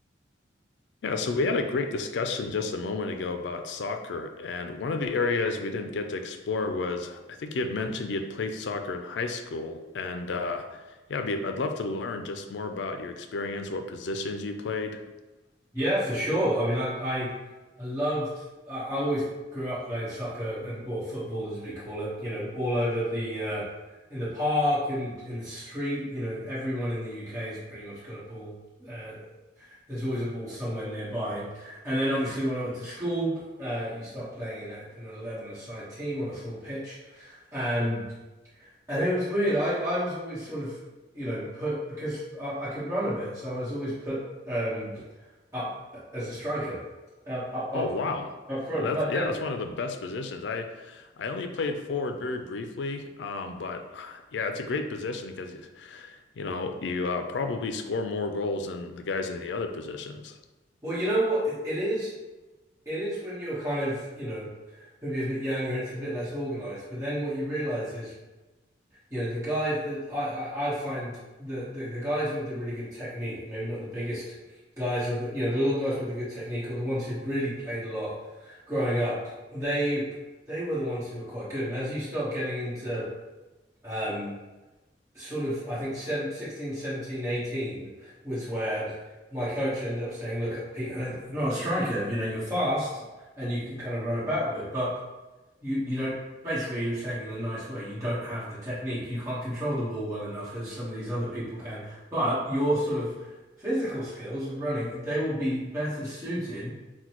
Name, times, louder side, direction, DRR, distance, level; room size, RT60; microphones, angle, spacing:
voice 1, 1.0-15.0 47.7-48.4 48.7-60.4, left 3 dB, 70° left, 6 dB, 0.4 m, -31 dB
voice 2, 15.7-17.3 17.8-19.3 19.5-23.7 24.1-28.5 28.8-29.2 29.6-38.0 38.9-40.8 41.1-45.0 45.5-46.8 47.3-47.9 48.5-49.4 60.8-62.1 62.8-68.1 69.1-74.3 74.8-80.0 80.5-83.1 83.8-84.3 85.1-88.9 89.3-93.0 93.4-94.9 95.6-96.1 96.4-106.7, equal, 15° right, -10 dB, 1.1 m, -30 dB
5.9 x 2.2 x 2.9 m, 1.1 s
head